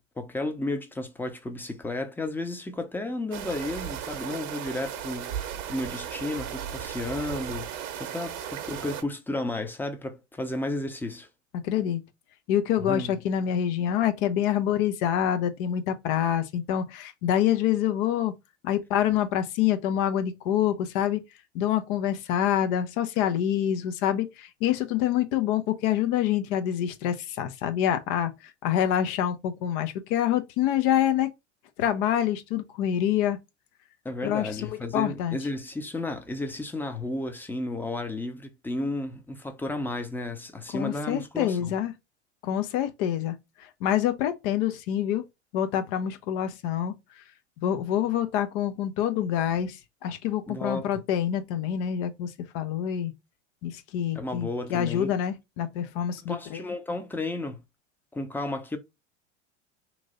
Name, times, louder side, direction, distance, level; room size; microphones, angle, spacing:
voice 1, 0.0-5.4 5.7-11.3 12.8-13.2 34.0-41.8 50.5-51.0 54.1-55.1 56.2-57.6 58.1-58.8, left 2 dB, 5° left, 0.7 m, -33 dB
sound 1, 3.3-9.0, right 9 dB, 50° right, 0.9 m, -36 dB
voice 2, 11.6-12.0 12.5-18.3 18.6-21.2 21.5-28.3 28.6-31.3 31.8-33.4 34.2-35.4 40.7-41.9 42.4-43.4 43.8-45.2 45.5-46.9 47.6-53.1 53.6-56.6, left 10 dB, 50° left, 0.8 m, -26 dB
3.1 x 2.7 x 3.9 m
figure-of-eight pair, 80°, 35 cm